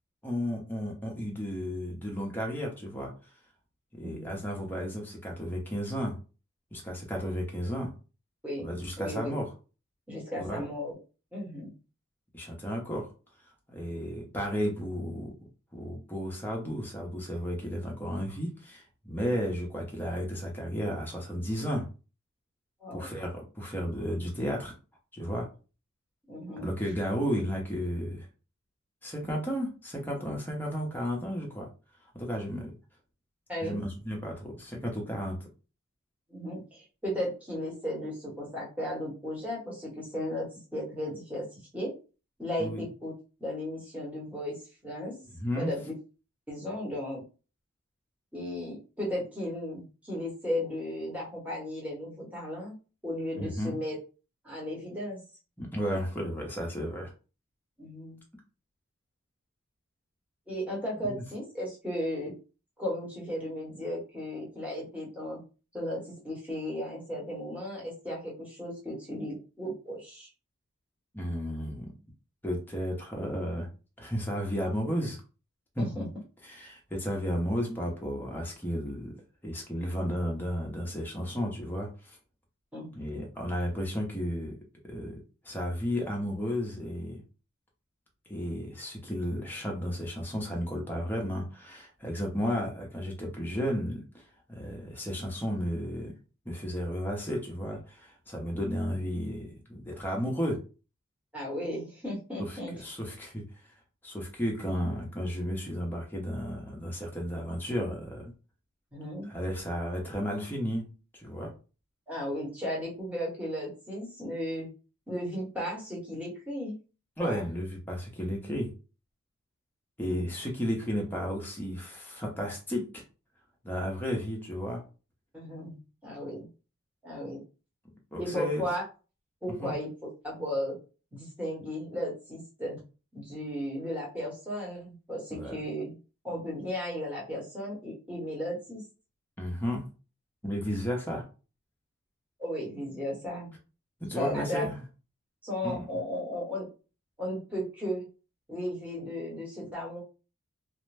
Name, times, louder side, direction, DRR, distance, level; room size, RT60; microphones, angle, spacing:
voice 1, 0.2-3.1 4.0-6.2 6.7-7.9 8.6-9.5 10.4-10.6 12.3-13.1 13.7-15.3 15.7-21.9 22.9-24.7 25.1-25.5 26.6-28.3 29.0-31.7 32.1-32.8 33.6-35.4 42.6-42.9 45.3-45.7 53.4-53.8 55.6-57.1 61.0-61.2 71.1-72.0 72.4-73.7 74.0-75.2 75.8-76.1 76.4-79.1 79.4-82.2 82.9-84.6 84.9-87.2 88.3-94.2 94.5-96.1 96.5-100.6 102.4-103.4 104.0-108.3 109.2-111.5 117.2-118.7 120.0-123.0 123.6-124.8 128.1-128.7 129.6-129.7 135.3-135.6 139.4-139.9 140.4-141.2 144.0-144.8 145.6-145.9, equal, 10° left, -1 dB, 0.7 m, -33 dB
voice 2, 4.0-4.4 8.4-8.7 9.0-9.4 10.1-10.9 11.3-11.7 22.8-23.1 26.3-26.6 33.5-33.8 36.3-41.9 42.4-43.1 43.4-44.6 44.8-45.1 45.6-45.8 46.5-47.2 48.3-52.7 53.0-54.0 54.4-55.2 57.8-58.2 60.5-62.3 62.8-65.4 65.7-70.3 75.8-76.1 82.7-82.9 101.3-102.7 108.9-109.3 112.1-114.7 115.1-116.7 117.2-117.4 125.3-126.5 127.0-127.4 128.2-128.8 129.4-129.9 130.2-130.8 131.1-132.8 133.1-136.0 136.2-138.8 142.4-143.5 144.1-144.6 145.4-146.7 147.2-148.0 148.5-150.0, equal, 5° right, -4 dB, 1.0 m, -35 dB
2.5 x 2.1 x 3.2 m, 0.33 s
head